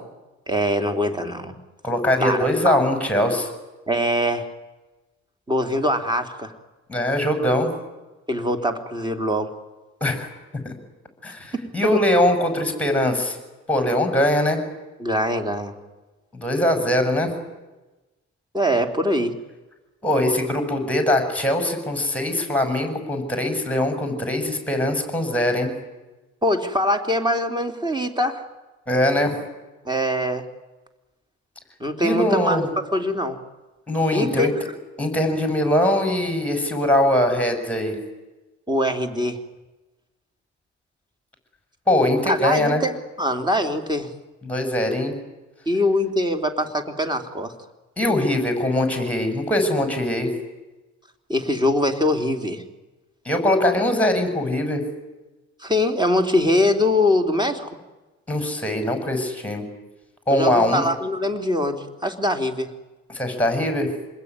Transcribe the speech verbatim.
É, não aguenta não. Colocaria Cara, dois a um Chelsea. é. Golzinho do Arrasca. É, jogão. Ele voltar pro Cruzeiro logo. E o Leão contra o Esperança? Pô, o Leão ganha, né? Ganha, ganha. dois a zero, né? É, por aí. Pô, esse grupo D dá Chelsea com seis, Flamengo com três, Leão com três, Esperança com zero, hein? Pô, te falar que é mais ou menos isso aí, tá? É, né? É. Não tem E muita margem pra no, fugir, não. no Inter, o Inter, Inter, Inter de Milão e esse Urawa Red aí? o R D. Pô, o Inter Ah, dá ganha, né? Inter, mano, dá Inter. dois a zero, hein? E o Inter vai passar com o pé nas costas. E o River com o Monterrey? Não conheço o Monterrey. Esse jogo vai ser horrível. Eu colocaria um zerinho pro River. Sim, é o Monterrey do, do México? Não sei, não conheço esse time. Ou Eu já um a ouvi falar, um. mas não lembro de onde. Acho da River. Você acha da River?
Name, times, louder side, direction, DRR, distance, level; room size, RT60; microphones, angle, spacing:
voice 1, 0.5-1.5 2.2-2.8 3.9-4.5 5.5-6.5 8.3-9.6 11.5-11.6 11.9-12.0 15.0-15.7 18.5-19.3 26.4-28.5 29.9-30.5 31.8-32.6 32.9-33.4 34.1-34.5 38.7-39.4 42.3-44.1 45.7-47.5 51.3-52.6 55.6-57.7 60.3-62.7, left 1 dB, 15° right, 6 dB, 3.5 m, -23 dB
voice 2, 1.8-3.5 6.9-7.7 10.0-10.3 10.6-10.7 11.2-13.4 13.7-14.6 16.3-17.3 20.0-25.7 28.9-29.3 32.0-32.6 33.9-34.5 35.0-38.0 41.9-42.8 44.4-45.1 48.0-50.3 53.3-54.8 58.3-59.6 60.3-60.8 63.1-63.9, left 1 dB, 5° left, 6 dB, 7.4 m, -21 dB
27.5 x 20.5 x 9.9 m, 1.1 s
cardioid pair, 90°, 30 cm